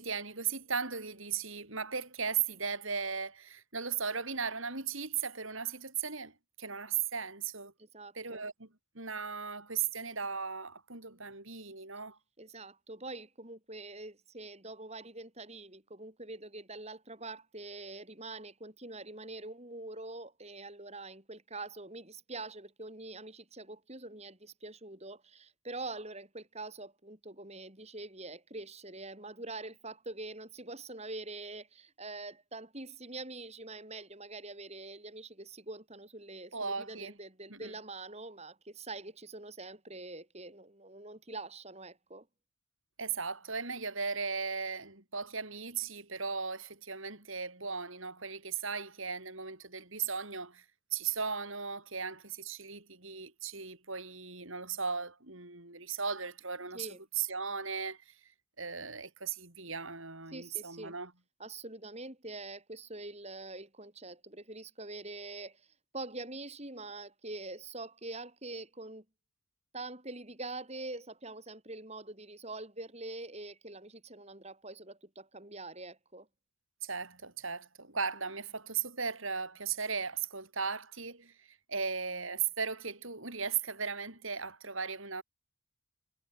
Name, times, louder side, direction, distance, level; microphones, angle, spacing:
voice 1, 0.0-7.7 8.1-8.7 8.9-12.2 36.5-37.1 37.5-37.7 43.0-50.6 50.9-56.9 57.1-58.1 58.6-61.1 76.8-85.2, right 6 dB, 65° right, 6.5 m, -37 dB
voice 2, 7.8-8.4 12.4-42.3 56.7-57.0 60.3-60.9 61.4-65.7 65.9-69.0 69.7-76.3, right 2 dB, 30° right, 6.5 m, -45 dB
head